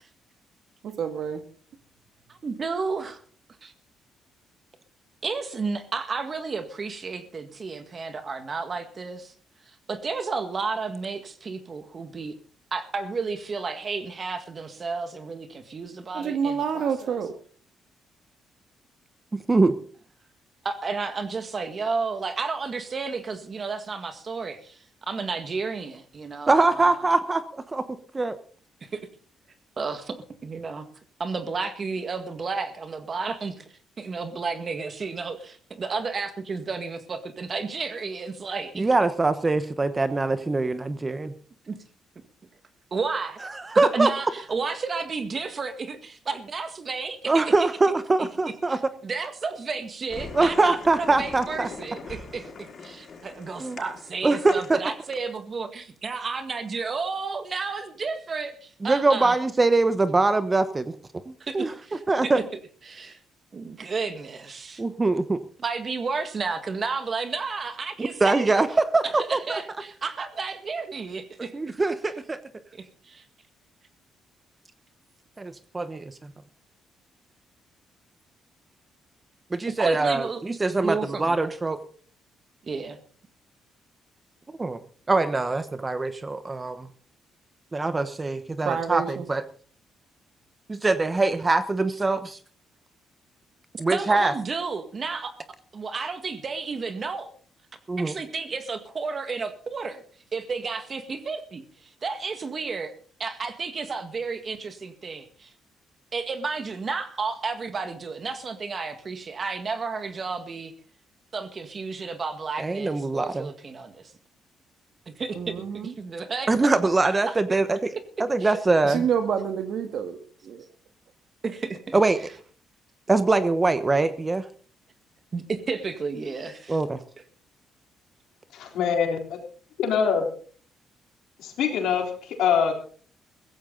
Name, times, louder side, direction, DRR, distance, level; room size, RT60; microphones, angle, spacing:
voice 1, 1.0-1.4 16.1-17.3 88.7-89.2 115.4-115.9 118.8-120.2 120.4-120.6, right 7 dB, 70° right, 7 dB, 1.9 m, -28 dB
voice 2, 2.3-3.2 3.6-3.7 5.2-9.3 9.9-12.3 12.7-17.2 20.6-24.8 25.1-26.9 28.8-29.1 29.8-30.9 31.2-38.9 41.7-41.8 42.9-43.4 43.7-47.3 47.6-47.7 48.7-59.4 61.4-62.4 62.9-63.2 63.5-64.8 65.6-68.6 69.3-71.5 72.7-73.2 79.8-80.4 80.8-81.4 82.6-83.0 93.9-95.3 95.7-97.3 98.0-100.0 100.3-102.9 103.2-105.5 106.1-110.7 111.3-114.1 115.1-115.4 115.8-116.7 117.0-117.3 118.4-118.6 121.4-122.0 125.3-126.8, right 4 dB, 40° right, 8 dB, 1.9 m, -32 dB
voice 3, 19.3-19.7 26.5-27.8 28.1-28.4 38.8-41.3 43.5-44.1 47.3-48.8 50.3-51.7 53.6-53.8 54.2-54.8 58.8-60.9 61.3-61.7 62.1-62.4 64.8-65.4 68.0-69.0 69.3-69.6 71.5-72.4 75.4-76.3 79.5-81.8 84.6-84.8 85.1-86.9 87.7-89.4 90.7-92.4 93.8-94.3 97.9-98.2 112.6-113.5 116.5-117.9 118.3-119.1 121.9-122.2 123.1-124.4 126.7-127.0, right 3 dB, 25° right, 12 dB, 1.1 m, -23 dB
sound 1, 50.1-55.4, left 4 dB, 55° left, 4.8 m, -41 dB
voice 4, 128.5-129.4 129.8-130.3 131.4-132.7, left 7 dB, 80° left, 3 dB, 3.8 m, -24 dB
16.0 x 15.0 x 4.0 m, 0.43 s
cardioid pair, 90°, 0 cm